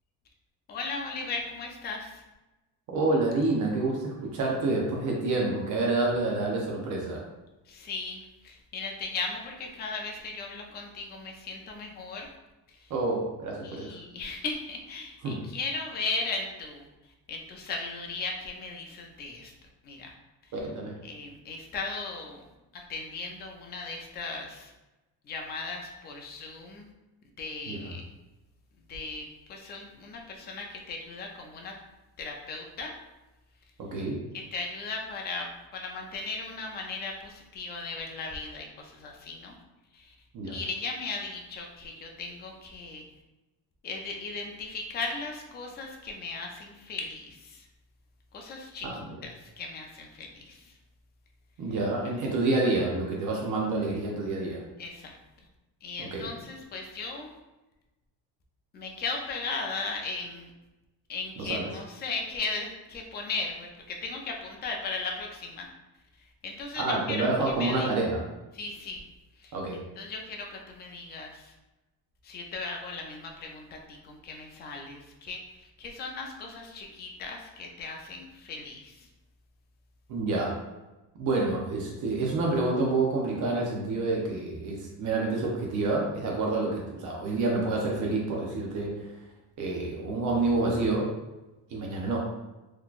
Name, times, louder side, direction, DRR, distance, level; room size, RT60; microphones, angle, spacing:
voice 1, 0.7-2.2 7.7-12.3 12.7-12.9 13.6-19.5 19.8-20.1 20.4-20.5 21.0-22.4 22.7-24.7 25.2-26.9 27.4-28.0 28.9-31.8 32.2-33.0 34.3-39.6 39.9-40.2 40.5-43.0 43.8-47.7 48.3-48.9 49.2-50.8 54.8-55.2 55.8-57.3 58.7-60.5 61.1-65.7 66.2-67.9 68.5-69.1 69.4-71.5 72.2-79.1, left 3 dB, 25° left, 1 dB, 0.4 m, -37 dB
voice 2, 2.9-7.2 12.9-14.0 15.2-15.4 20.5-21.0 27.7-27.9 33.8-34.2 40.3-40.6 48.8-49.2 51.6-54.6 56.0-56.3 61.4-61.7 66.8-68.2 69.5-69.8 80.1-80.6 81.1-89.1 89.6-91.1 91.7-92.2, right 2 dB, 45° right, -1 dB, 0.7 m, -28 dB
3.9 x 3.1 x 2.4 m, 1.1 s
cardioid pair, 165°, 43 cm